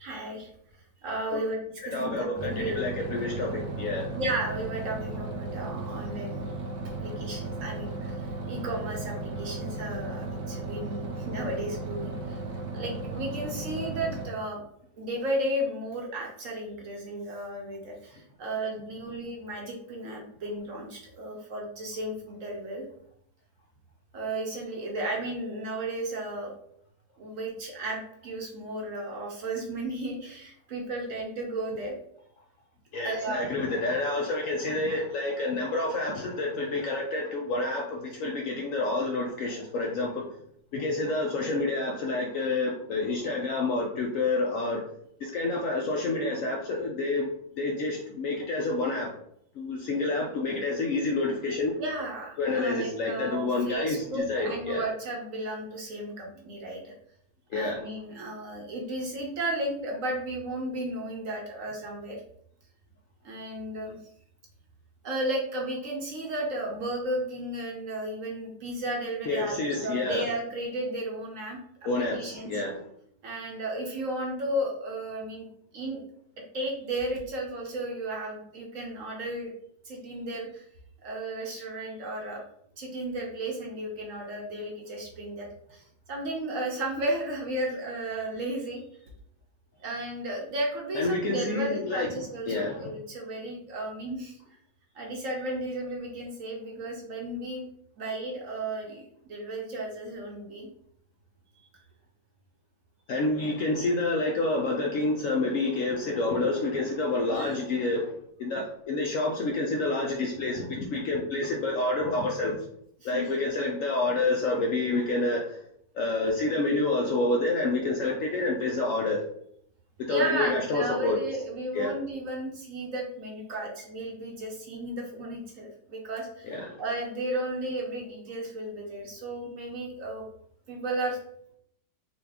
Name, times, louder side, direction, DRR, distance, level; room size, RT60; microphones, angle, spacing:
voice 1, 0.0-0.5 1.0-1.6 1.8-2.9 4.1-6.6 6.8-12.4 12.7-14.6 15.0-22.9 24.1-26.5 27.2-31.9 33.0-33.5 51.8-56.9 57.5-62.2 63.2-63.9 65.0-72.5 73.2-75.5 75.7-76.0 76.5-79.5 79.8-80.6 81.0-82.4 82.8-88.8 89.8-94.4 94.9-97.6 98.0-100.7 107.2-107.6 113.0-113.2 120.1-130.2 130.7-131.2, right 1 dB, 60° right, -1 dB, 1.0 m, -34 dB
voice 2, 1.8-4.1 32.9-40.3 40.7-44.8 45.2-47.3 47.6-49.1 49.6-51.7 52.4-54.8 57.5-57.8 69.3-70.3 71.8-72.7 90.9-92.1 92.5-92.9 103.1-108.1 108.4-112.6 113.0-115.6 116.0-119.2 120.0-121.2 121.7-121.9 126.4-126.8, left 2 dB, 70° left, 0 dB, 0.8 m, -28 dB
sound 1, 2.4-14.3, right 2 dB, 85° right, 1.3 m, -35 dB
4.0 x 2.3 x 3.4 m, 0.70 s
omnidirectional pair, 1.8 m